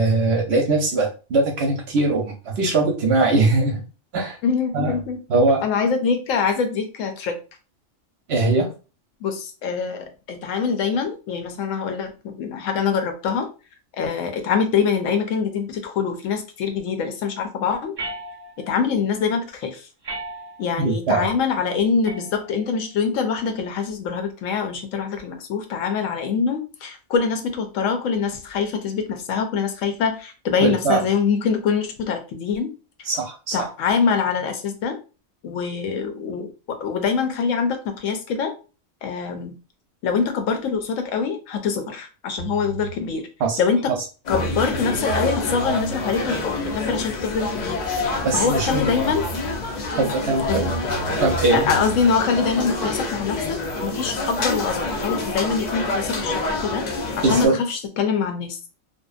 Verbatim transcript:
آه، لقيت نفسي بقى بدأت أتكلم كتير ومفيش رابط اجتماعي. هو انا عايزه اديك عايزه اديك تريك. إيه هي؟ بص، آه، اتعامل دايما، يعني مثلا انا هقول لك حاجه انا جربتها. آه، اتعامل دايما ان اي مكان جديد بتدخله وفي ناس كتير جديده لسه مش عارفه بعض. اتعامل ان الناس دايما بتخاف. يعني بالفعل. تعامل على ان بالظبط انت مش انت لوحدك اللي حاسس برهاب اجتماعي، ومش انت لوحدك اللي مكسوف. تعامل على انه كل الناس متوتره، وكل الناس خايفه تثبت نفسها، وكل الناس خايفه تبين نفسها بالفعل. زي ممكن تكون مش متاكدين. صح صح. تعامل على الاساس ده و... و... ودايما خلي عندك مقياس كده. آم، لو انت كبرت اللي قصادك قوي هتصغر عشان هو يفضل كبير. لو حصل انت حصل. كبرت نفسك قوي هتصغر، الناس اللي حواليك هتقفل عشان تفضل كبير. بس فهو مش خلي دايما اتفضل كمل كلامك. طب إيه؟ أنا قصدي ان هو خلي دايما مقياسك مع نفسك، مفيش اكبر واصغر، حاول دايما يكون مقياسك بالشكل ده عشان ما بالظبط. تخافش تتكلم مع الناس.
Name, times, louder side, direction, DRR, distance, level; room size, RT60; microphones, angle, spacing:
voice 1, 0.0-3.8 4.1-4.4 4.7-4.9 5.3-5.6 8.3-8.7 20.8-21.3 30.6-31.0 33.1-33.7 43.4-43.6 48.2-48.8 50.0-50.7 51.2-51.7 57.2-57.6, right 3 dB, 60° right, 2 dB, 0.8 m, -21 dB
voice 2, 4.4-5.2 5.6-7.4 9.2-13.5 14.0-17.9 18.7-19.9 20.6-32.7 33.5-35.0 35.4-36.5 36.8-38.5 39.0-39.6 40.0-43.3 43.6-43.9 44.3-47.8 48.3-49.3 50.5-50.7 51.5-56.9 57.2-58.6, left 6 dB, 75° left, 6 dB, 1.0 m, -24 dB
sound 1, 18.0-18.8 20.0-20.8 22.0-22.9, right 2 dB, 30° right, 0.4 m, -36 dB
sound 2, 42.4-42.9 44.0-44.1 44.3-46.0 48.1-48.2 48.5-49.7 50.5-52.1, right 5 dB, 35° left, 0.8 m, -32 dB
sound 3, 44.3-57.5, left 2 dB, 60° left, 0.4 m, -27 dB
2.7 x 2.0 x 2.4 m, 0.32 s
omnidirectional pair, 1.3 m